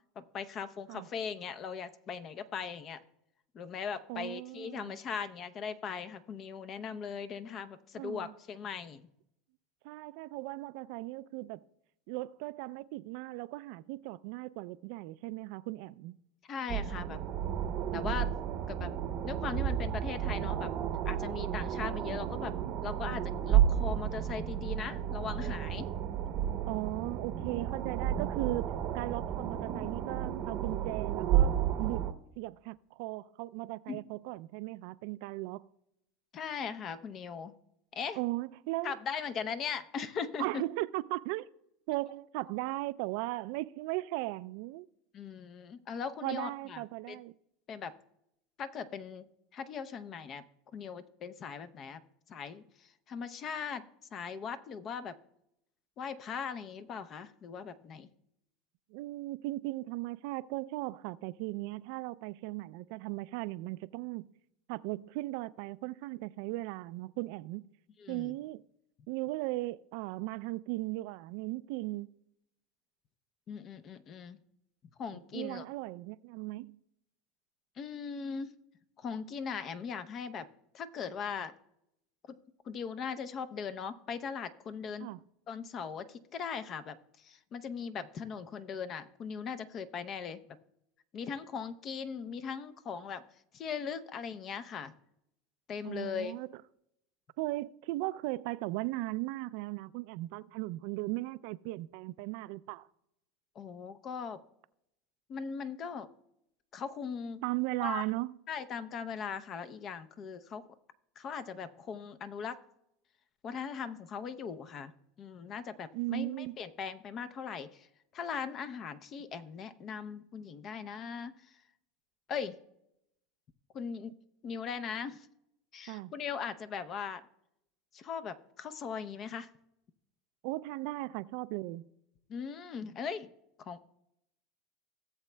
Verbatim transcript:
แบบไปคาเฟงคาเฟ่อย่างเงี้ยเราอยากไปไหนก็ไปอย่างเงี้ยหรือแม้แบบอ๋อไปที่ธรรมชาติเงี้ยก็ได้ไปค่ะคุณนิวแนะนำเลยเดินทางแบบเอสะดวกเชีอยงใหม่ใช่ใช่เพราะว่ามอเตอร์ไซค์นี่ก็คือแบบรถก็จะไม่ติดมากแล้วก็หาที่จอดง่ายกว่ารถใหญ่ใช่ไหมคะคุณแอมใช่ค่ะแบบแต่ว่าก็แบบด้วยความที่มันเป็นประเทศไทยเนาะแบบอาจจะมีต่างชาติมาเยอะเราก็แบบเราก็อาจจะล็อกคอมอเตอร์ไซค์ดีๆนะระวังหายอ๋อโอเคเข้าใจได้ก็คือการล็อกคอมอเตอร์ไซค์นี่ก็เอากุญแจแล้วก็บิดเสียบหักคอเขามอเตอร์ไซค์เขาก่อนใช่ไหมคะเป็นการล็อก ใช่ค่ะคุณนิวเอ๊ะอ๋อแล้ว ขับได้เหมือนกันนะเนี่ย คือขับได้แต่ว่าไม่ไม่แข็งอืมเอาแล้วคุณนิวพอได้อะค่ะเป็นค่ะพอได้เป็นแบบถ้าเกิดเป็นถ้าเที่ยวเชียงใหม่เนี่ยคุณนิวเป็นสายแบบไหนอะสายธรรมชาติสายวัดหรือว่าแบบไหว้พระอะไรอย่างนี้หรือเปล่าคะหรือว่าแบบไหนอืมจริงๆธรรมชาติก็ชอบค่ะแต่ทีเนี้ยถ้าเราไปเชียงใหม่แล้วจะธรรมชาติเนี่ยมันจะต้องขับรถขึ้นดอยไปค่อนข้างจะใช้เวลาเนาะคุณแอมทีอืมนี้นิวก็เลยเอ่อมาทางกินดีกว่าเน้นกินอืมอืมอืมอืมของกิมีนเหรอร้านอร่อยแนะนำไหมอืมของกินอ่ะแอมอยากให้แบบถ้าเกิดว่าคุณคุณดิวน่าจะชอบเดินเนาะไปตลาดคนเดินค่ะตอนเสาร์อาทิตย์ก็ได้ค่ะแบบมันจะมีแบบถนนคนเดินอ่ะคุณนิวน่าจะเคยไปแน่เลยแบบมีทั้งของกินมีทั้งของแบบที่ระลึกอะไรอย่างเงี้ยค่ะเต็มอ๋เลยอ เคยคิดว่าเคยไปแต่ว่านานมากแล้วนะคุณแอมตอนถนนคนเดินไม่แน่ใจเปลี่ยนแปลงไปมากหรือเปล่าโอ้ก็มันมันก็เขาคงตามเวลาว่าเนาะได้ตามกาลเวลาค่ะแล้วอีกอย่างคือเขาเขาอาจจะแบบคงอนุรักษ์วัฒนธรรมของเขาไว้อยู่ค่ะอืมน่าจะแบบอืไม่ไม่เปลี่ยนมแปลงไปมากเท่าไหร่ถ้าร้านอาหารที่แอมแนะนำคุณหญิงได้นะเอ้ยคุณนิวได้นะคุณนิค่ะวอาจจะแบบว่าชอบแบบข้าวซอยอย่างนี้ไหมคะ โอ้ทานได้ค่ะชอบเลยอืมเอ้ยของ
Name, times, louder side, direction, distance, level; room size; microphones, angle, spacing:
voice 1, 0.2-3.0 3.5-9.1 16.5-17.2 17.9-18.3 18.7-18.9 19.2-20.7 21.1-22.5 22.8-25.9 27.4-27.6 33.9-34.0 36.3-37.5 37.9-38.2 38.8-40.6 45.1-47.2 47.7-47.9 48.6-49.2 49.5-50.4 50.7-52.0 52.3-53.8 54.1-55.2 56.0-58.1 68.0-68.3 73.5-74.4 75.0-75.6 77.8-78.5 79.0-80.5 80.7-81.5 82.3-82.4 82.6-85.1 85.5-90.4 91.1-93.2 93.5-94.9 95.7-96.4 103.6-104.4 105.3-106.1 106.7-107.4 107.8-108.0 108.5-110.6 111.2-112.6 113.4-114.9 115.2-117.9 118.1-121.4 122.3-122.6 123.7-124.1 124.4-125.3 125.7-127.2 127.9-129.5 132.3-133.3 133.6-133.8, left 6 dB, 40° left, 0.6 m, -39 dB
voice 2, 4.1-4.9 8.0-8.3 9.8-11.6 12.1-16.2 26.7-32.1 32.4-35.7 38.1-39.0 40.4-41.5 41.9-44.9 46.2-47.3 58.9-64.3 64.7-67.7 68.1-68.6 69.1-72.1 75.1-76.8 85.0-85.2 95.8-96.5 97.4-102.9 107.4-108.4 115.9-116.6 125.9-126.1 130.4-131.9, right 20 dB, 65° right, 0.3 m, -37 dB
sound 1, 16.7-32.1, right 10 dB, 50° right, 0.7 m, -32 dB
17.0 x 7.2 x 2.2 m
supercardioid pair, 110°, 0 cm